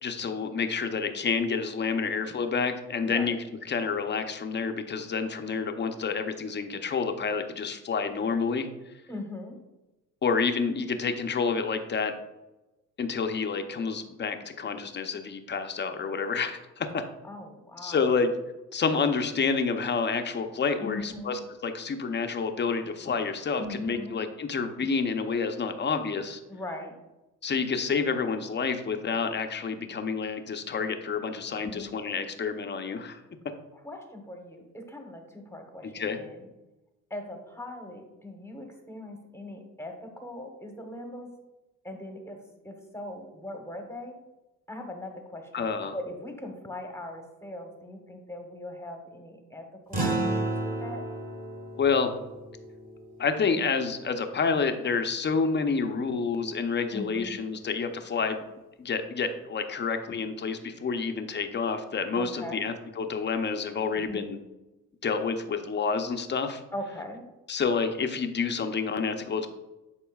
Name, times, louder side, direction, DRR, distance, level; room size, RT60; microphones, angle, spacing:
voice 1, 0.0-3.4 3.7-8.7 10.2-12.1 13.0-17.0 17.8-18.3 18.7-26.4 27.4-33.2 35.9-36.2 45.5-46.0 51.8-52.1 53.2-58.4 58.8-64.4 65.0-66.6 67.5-69.5, left 5 dB, 35° left, 6 dB, 0.7 m, -29 dB
voice 2, 3.0-3.3 9.1-9.6 17.2-18.1 20.8-21.4 23.6-24.2 26.5-26.9 31.5-32.0 33.7-36.5 37.1-41.3 41.8-42.4 42.6-44.2 44.7-51.0 56.9-57.4 62.1-62.6 63.8-64.3 66.7-67.2, left 1 dB, 10° left, 4 dB, 1.1 m, -40 dB
sound 1, 49.9-54.6, right 2 dB, 30° right, 1.5 m, -33 dB
10.0 x 4.4 x 2.3 m, 1.0 s
cardioid pair, 90°, 30 cm